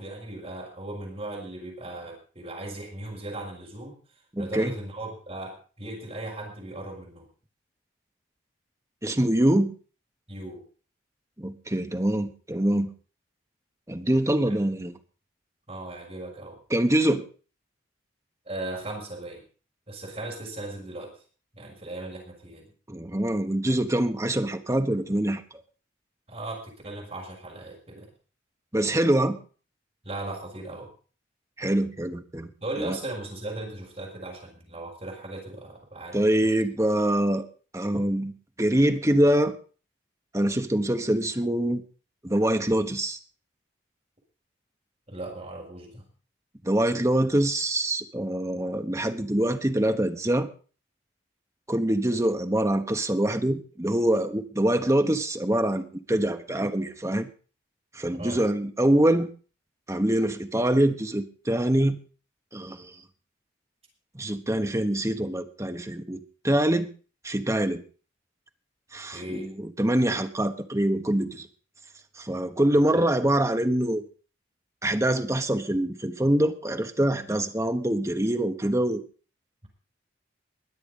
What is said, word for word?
يعني بيبقى هو من النوع اللي بيبقى بيبقى عايز يحميهم زيادة عن اللزوم، لدرجة اوكي. إن هو بيبقى بيقتل أي حد بيقرب منه. اسمه يو. يو. اوكي تمام تمام. اديه طلع ده يعني. اه يعجبك أوي. كم جزء؟ آه خمسة باين، بس الخامس لسه نازل دلوقتي يعني في الأيام اللي احنا فيها دي. اه والجزء كم؟ عشر حلقات ولا ثمانية حلقات؟ اه بتتكلم في عشر حلقات كده. بس حلوة. لا لا خطير أوي. حلو حلو حلو. قول لي آه. أصلا المسلسلات اللي أنت شفتها كده عشان لو أقترح حاجة تبقى أبقى عارف. طيب آه آه قريب كده انا شفت مسلسل اسمه ذا وايت لوتس. لا ما أعرفوش ده. ذا وايت لوتس لحد دلوقتي ثلاثة أجزاء، كل جزء عبارة عن قصة لوحده. اللي هو ذا وايت لوتس عبارة عن منتجع بتاع أغنية، فاهم؟ فالجزء اه الأول عاملينه في إيطاليا، الجزء الثاني آه، الجزء الثاني فين نسيت والله، الثاني فين، والثالث في تايلاند. ايه وثمانية حلقات تقريبا كل جزء. فكل مرة عبارة عن إنه أحداث بتحصل في في الفندق، عرفتها أحداث غامضة وجريمة وكده.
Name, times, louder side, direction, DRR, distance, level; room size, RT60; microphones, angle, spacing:
voice 1, 0.0-4.0 4.4-7.3 10.3-10.6 14.5-14.6 15.7-16.6 18.4-19.4 19.9-21.1 21.5-22.7 26.3-28.1 30.0-30.9 32.6-36.5 45.1-46.1 58.1-58.4 69.1-69.5 72.9-73.1, right 2 dB, 30° right, -1 dB, 6.2 m, -37 dB
voice 2, 4.3-4.7 9.0-9.7 11.4-12.9 13.9-14.9 16.7-17.2 22.9-25.4 28.7-29.4 31.6-32.5 32.9-33.0 36.1-37.4 37.7-38.3 38.6-39.5 40.3-41.8 42.2-43.2 46.6-50.5 51.7-57.3 57.9-59.3 59.9-62.0 62.5-62.9 64.1-66.9 67.2-67.8 68.9-71.5 72.2-74.0 74.8-79.0, right 1 dB, 15° right, 6 dB, 1.1 m, -24 dB
21.5 x 7.9 x 5.3 m, 0.39 s
head